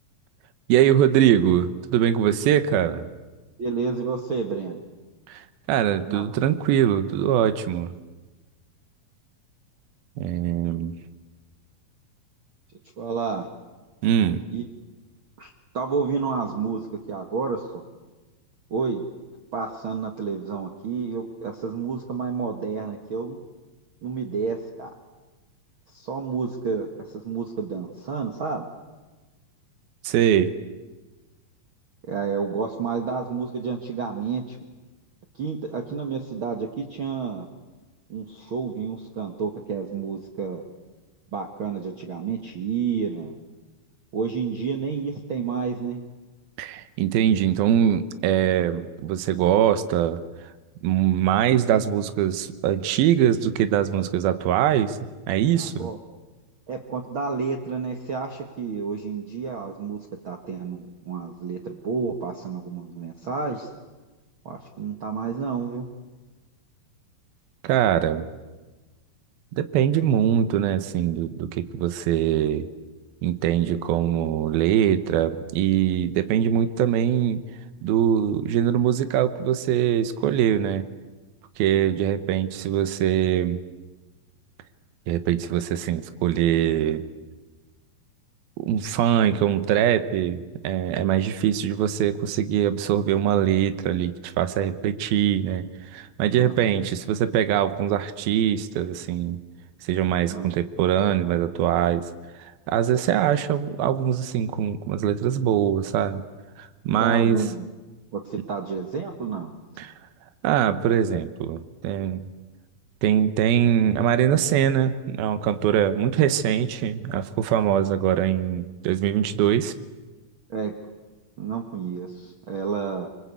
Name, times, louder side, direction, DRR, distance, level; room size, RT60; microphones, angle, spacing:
voice 1, 0.7-3.1 5.3-7.9 10.2-10.9 14.0-14.4 30.0-30.5 46.6-50.2 50.8-55.0 55.3-55.9 67.6-68.3 69.5-72.7 73.2-77.4 77.8-80.9 81.6-83.6 85.1-87.0 88.6-95.7 95.9-99.4 99.8-102.1 102.4-106.2 106.6-107.4 109.8-109.9 110.4-112.3 113.0-119.7, right 10 dB, 80° right, 11 dB, 2.9 m, -22 dB
voice 2, 3.6-4.8 6.0-6.2 10.6-10.8 13.0-13.5 14.5-14.7 15.4-17.8 18.7-19.0 19.5-23.4 24.0-24.9 25.9-28.7 32.1-34.6 35.3-37.5 38.1-40.6 41.3-43.3 44.1-46.0 55.6-56.0 56.7-63.7 64.5-65.9 96.4-96.6 100.3-100.6 107.0-107.7 108.1-109.5 120.5-120.7 121.4-123.1, right 5 dB, 50° right, 3 dB, 1.7 m, -30 dB
26.0 x 25.5 x 8.3 m, 1.2 s
omnidirectional pair, 4.2 m